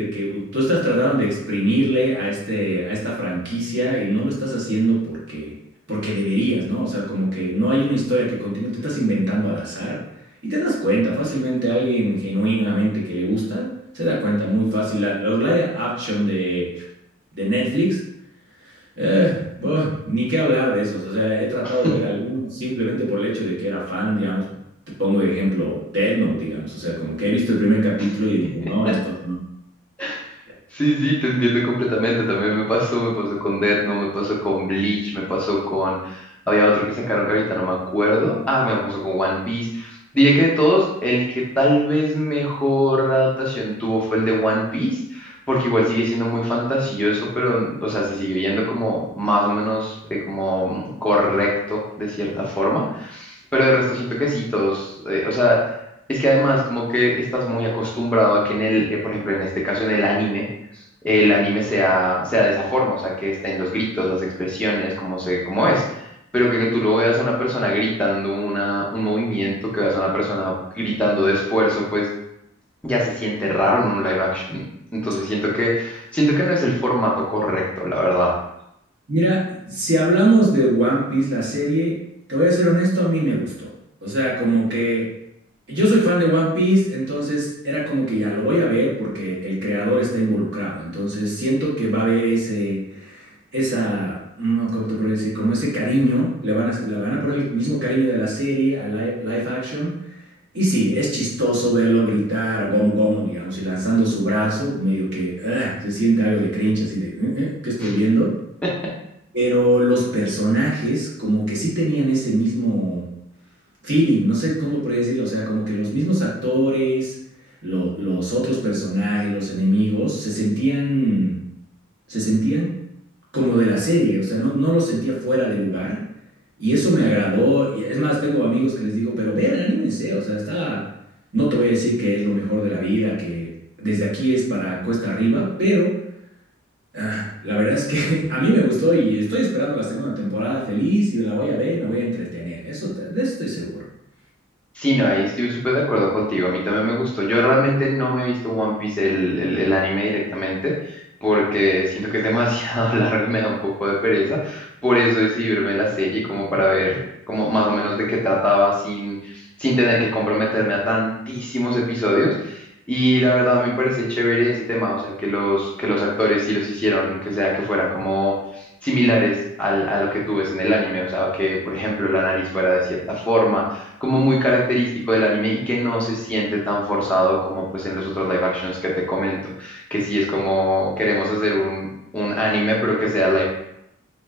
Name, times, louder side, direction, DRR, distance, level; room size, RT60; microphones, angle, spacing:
voice 1, 0.0-5.5 5.9-10.0 10.4-13.7 13.9-16.8 17.3-18.0 19.0-24.5 24.9-29.4 79.1-82.0 82.3-83.7 84.0-85.1 85.7-100.0 100.5-108.4 109.3-113.1 113.8-117.1 117.6-121.4 122.1-122.8 123.3-126.0 126.6-130.8 131.3-133.5 133.8-135.9 136.9-143.8, right 1 dB, 60° right, -5 dB, 1.2 m, -21 dB
voice 2, 30.7-55.8 56.1-60.4 61.0-65.8 66.3-72.1 72.8-74.6 74.9-78.3 107.8-107.9 144.7-181.9 182.1-183.4, equal, 5° left, -5 dB, 0.6 m, -21 dB
3.0 x 2.4 x 3.3 m, 0.78 s
head